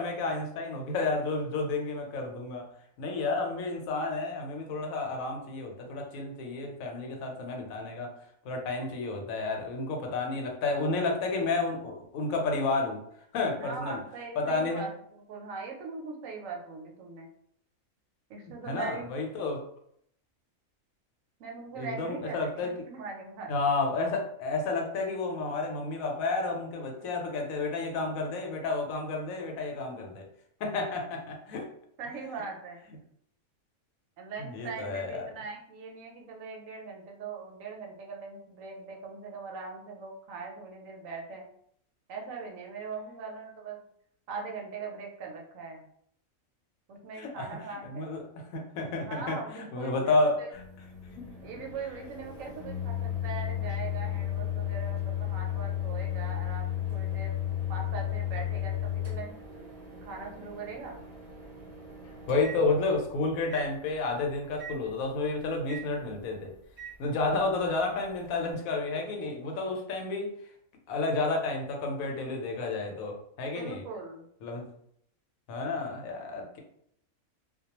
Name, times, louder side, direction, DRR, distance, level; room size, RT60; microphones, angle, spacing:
voice 1, 0.0-2.7 3.0-8.1 8.4-13.0 13.3-14.0 14.4-14.9 18.7-19.6 21.7-22.7 23.5-30.2 30.6-31.7 34.5-35.3 47.2-47.5 47.8-48.2 48.5-50.6 51.2-51.3 62.3-66.5 67.0-70.3 70.9-73.8 74.4-74.7 75.5-76.6, left 3 dB, 80° left, 2 dB, 1.0 m, -31 dB
voice 2, 13.5-14.9 15.3-17.3 18.3-19.1 21.4-23.5 27.0-27.1 32.0-32.8 34.2-41.5 42.1-43.8 44.3-45.8 46.9-48.2 49.0-50.5 51.4-57.3 57.7-59.7 60.0-61.0 73.5-74.3, right 4 dB, 75° right, 1 dB, 0.9 m, -41 dB
Microwave oven, 50.5-63.1 63.5-63.7 64.6-64.8 65.7-65.8 66.8-66.9, left 10 dB, 35° right, 0.6 m, -34 dB
2.3 x 2.2 x 2.8 m, 0.70 s
omnidirectional pair, 1.4 m